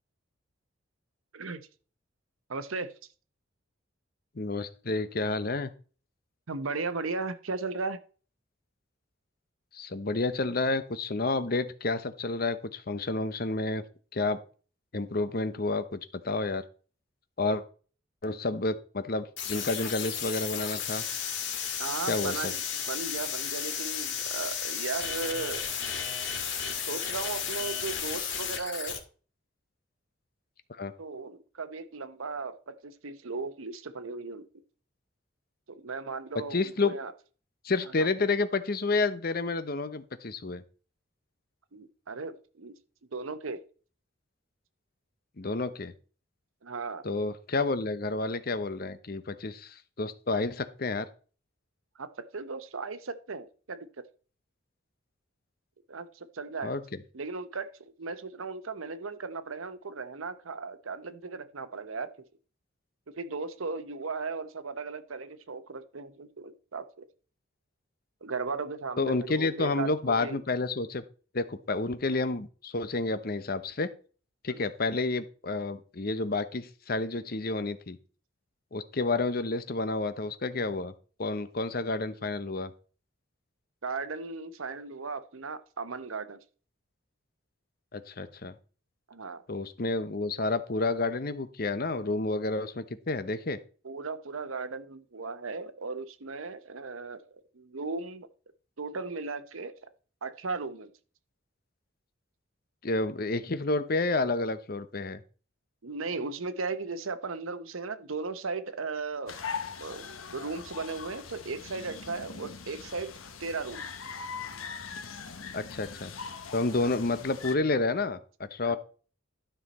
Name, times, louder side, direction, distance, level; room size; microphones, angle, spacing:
voice 1, 2.5-2.9 6.5-8.0 21.8-22.6 22.9-25.6 26.1-26.2 26.9-29.0 31.0-34.5 35.7-37.1 38.0-38.1 41.7-42.7 43.1-43.6 46.6-47.1 52.0-53.9 55.9-56.8 57.1-62.1 63.2-67.0 68.2-70.4 74.5-74.6 83.8-86.4 89.1-89.4 93.8-97.2 97.5-98.3 98.8-99.7 100.2-100.9 105.8-109.4 109.8-113.1 113.4-113.9 116.8-116.9 118.6-118.8, right 4 dB, 90° right, 0.9 m, -36 dB
voice 2, 4.4-5.7 9.7-13.8 14.1-14.4 14.9-16.6 17.4-17.6 18.2-21.0 22.1-22.5 30.8-30.9 36.3-37.0 37.6-40.6 45.4-45.9 47.0-51.1 56.6-56.8 69.0-71.0 71.3-73.9 74.4-78.0 78.7-80.9 81.2-82.7 87.9-88.5 89.5-93.6 102.8-105.2 115.5-116.1 116.5-118.8, left 3 dB, 45° left, 0.8 m, -30 dB
sound 1, 19.4-29.0, left 8 dB, 65° left, 2.0 m, -33 dB
sound 2, 109.3-117.6, left 5 dB, 90° left, 1.1 m, -41 dB
12.5 x 5.7 x 4.2 m
head